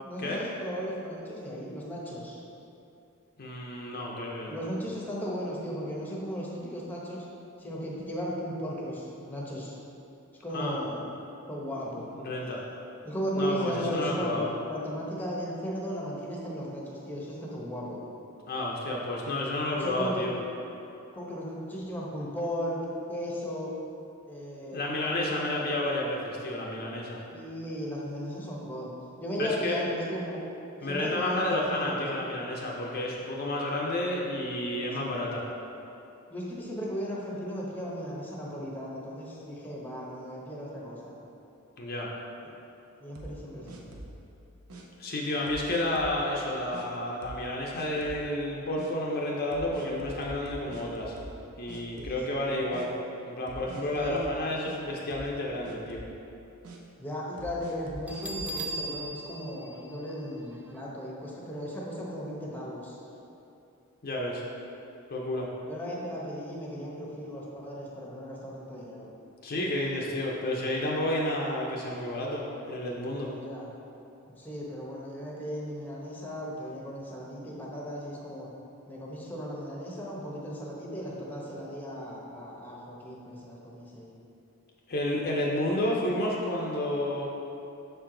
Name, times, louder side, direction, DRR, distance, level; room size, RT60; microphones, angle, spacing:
voice 1, 0.0-2.4 4.5-7.3 7.6-9.7 10.4-11.0 11.5-12.1 13.0-18.0 19.7-20.3 21.1-22.8 23.1-23.7 24.3-25.3 27.3-28.9 29.2-30.4 30.8-32.2 34.9-35.2 36.3-41.1 43.0-44.0 52.0-52.4 53.9-54.2 57.0-63.0 65.7-69.1 73.3-73.7 74.4-78.5 78.9-84.2, equal, 10° left, -4 dB, 0.9 m, -36 dB
voice 2, 3.4-4.6 10.5-10.8 12.1-12.6 13.3-14.5 18.5-20.3 24.7-27.2 29.4-29.8 30.8-35.4 41.8-42.1 45.0-51.1 51.6-52.9 53.2-56.0 64.0-64.4 65.1-65.5 69.4-73.3 84.9-87.3, left 1 dB, 45° left, -2 dB, 0.6 m, -31 dB
sound 1, 43.1-44.3 44.7-44.8 45.5-46.2 46.7-46.9 47.2-47.5 47.7-48.3 48.8-48.9 49.5-51.4 51.7-52.4 52.7-52.9 53.5-54.8 55.1-55.4 55.6-56.2 56.6-56.8 57.4-58.7, right 1 dB, 75° right, 0.7 m, -45 dB
Bell, 58.1-60.8, right 1 dB, 5° right, 0.3 m, -38 dB
6.6 x 4.6 x 3.8 m, 2.8 s
head